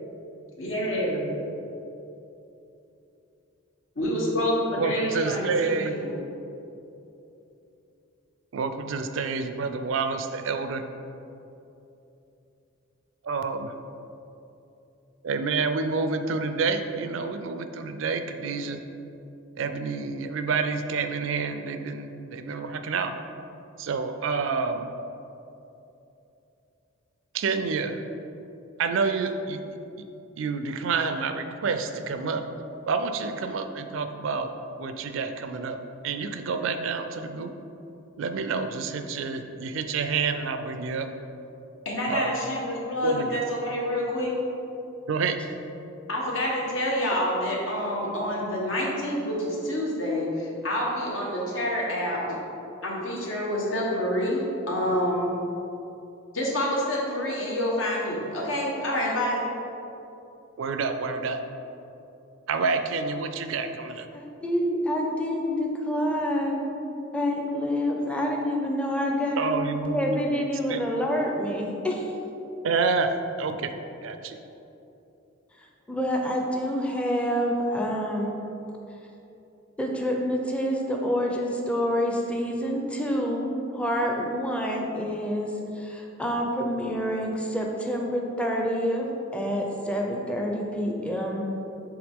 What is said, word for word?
Yeah. We were scrolling for Welcome days to the trying to see stage. people. Welcome to the stage, Brother Wallace the Elder. Um, hey man, we moving through the day. You know, we moving through the day. Khadijah, Ebony, everybody's came in here and they've been they've been rocking out. So um, Kenya, I know you, you you declined my request to come up, but I want you to come up and talk about what you got coming up. And you can go back down to the group. Let me know. Just hit your you hit your hand and I'll bring you up. And I got a shameless plug if that's okay, real quick. Go ahead. I forgot to tell y'all that um on the nineteenth, which is Tuesday, I'll be on the Chatter app. I'm featuring with Steph Marie. Um, just follow Steph Marie and you'll find me. Okay. All right. Bye. Word up. Word up. All right, Kenya, what you got coming up? I didn't. I didn't decline. Pink lips. I didn't even know I got oh, you yes, it didn't even alert me. Yeah, okay, gotcha. But I do have um the Dripnotist, the origin story, season two, part one is um premiering September thirtieth at seven thirty p m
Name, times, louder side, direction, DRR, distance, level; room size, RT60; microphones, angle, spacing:
voice 1, 0.6-1.3 4.0-6.2 41.8-44.3 46.1-52.2 52.8-55.3 56.3-59.5, equal, 75° left, -3 dB, 1.2 m, -27 dB
voice 2, 4.8-6.0 8.5-10.8 13.3-13.7 15.2-18.8 19.6-23.1 23.8-24.9 27.3-28.0 28.8-29.6 30.4-32.4 32.9-34.5 34.8-35.8 36.0-37.5 38.2-41.1 42.1-42.3 43.0-43.4 45.1-45.4 60.6-61.4 62.5-64.1 69.4-70.3 70.7-70.8 72.6-73.7 74.0-74.4, right 4 dB, 70° right, 8 dB, 0.4 m, -28 dB
voice 3, 64.1-66.6 67.1-72.1 75.9-78.4 79.8-91.5, equal, 5° left, 0 dB, 0.5 m, -27 dB
7.7 x 3.6 x 3.6 m, 2.9 s
head